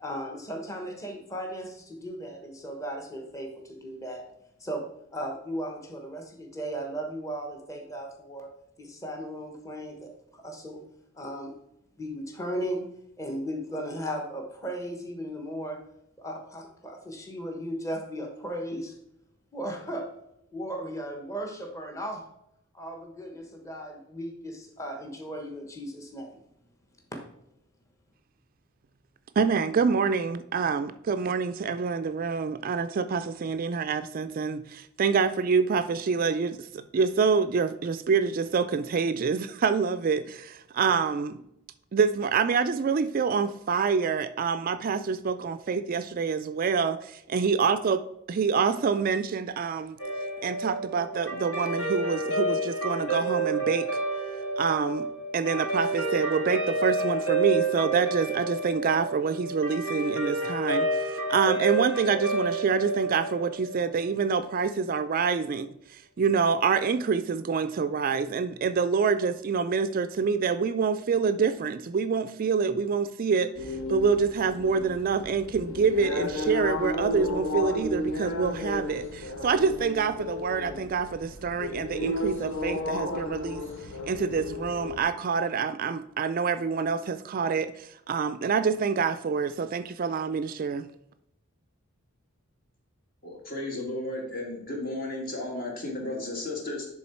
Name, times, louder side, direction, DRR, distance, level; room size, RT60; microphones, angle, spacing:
voice 1, 0.0-4.3 4.6-8.5 8.8-10.8 11.1-11.6 12.0-12.9 13.2-15.8 16.2-18.9 19.5-20.1 20.5-22.2 22.7-26.4, equal, 15° left, 2 dB, 1.1 m, -36 dB
voice 2, 29.4-41.4 41.9-48.0 48.3-50.0 50.4-53.9 54.6-83.6 84.1-90.9, right 5 dB, 40° right, 11 dB, 0.3 m, -26 dB
Guitar, 50.0-64.6, right 2 dB, 85° left, 2.5 m, -30 dB
sound 1, 73.5-85.0, left 2 dB, 65° left, 1.1 m, -33 dB
voice 3, 93.2-96.9, left 1 dB, 45° left, 0 dB, 1.8 m, -34 dB
10.5 x 3.7 x 4.4 m, 0.79 s
head